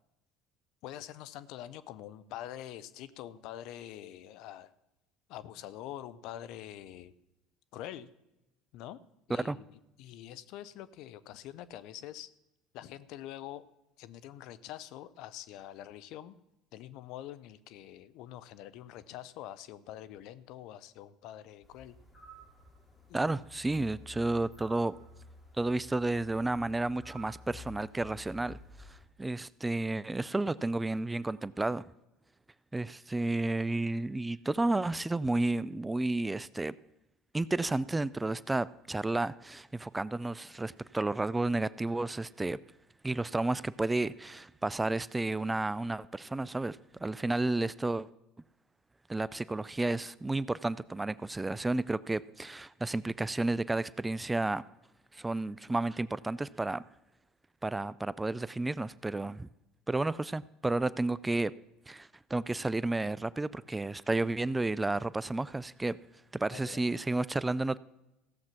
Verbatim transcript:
puede hacernos tanto daño como un padre estricto, un padre ah, abusador, un padre cruel, ¿no? Claro. Y, y esto es lo que ocasiona que a veces la gente luego genere un rechazo hacia la religión, del mismo modo en el que uno generaría un rechazo hacia un padre violento o hacia un padre cruel. Claro, sí, de hecho todo, todo visto desde una manera mucho más personal que racional. Este, eso lo tengo bien, bien contemplado. Este, y, y todo ha sido muy, muy, este, interesante dentro de esta charla, enfocándonos respecto a los rasgos negativos, este, y los traumas que puede pasar, este, una, una persona, ¿sabes? Al final esto de la psicología es muy importante tomar en consideración y creo que las implicaciones de cada experiencia son sumamente importantes para, para, para poder definirnos. Pero, pero bueno, José, por ahora tengo que, tengo que salirme rápido porque está lloviendo y la ropa se moja, así que ¿te parece si seguimos charlando en otro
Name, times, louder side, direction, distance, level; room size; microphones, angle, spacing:
voice 1, 0.8-4.7 5.3-7.1 7.7-8.1 8.7-9.0 9.3-12.3 12.7-13.7 14.0-16.4 16.7-22.0 23.1-23.3 66.5-67.0, left 12 dB, 65° left, 0.6 m, -45 dB
sound 1, 21.6-29.0, left 2 dB, 25° left, 5.9 m, -52 dB
voice 2, 23.1-24.9 25.6-28.6 28.9-31.8 32.7-36.8 37.3-42.6 43.0-48.1 49.1-54.6 55.1-56.8 57.6-59.5 59.9-61.5 61.9-66.0 66.3-67.8, right 2 dB, 15° right, 0.4 m, -32 dB
15.0 x 7.4 x 5.8 m
hypercardioid pair, 80°, 0 cm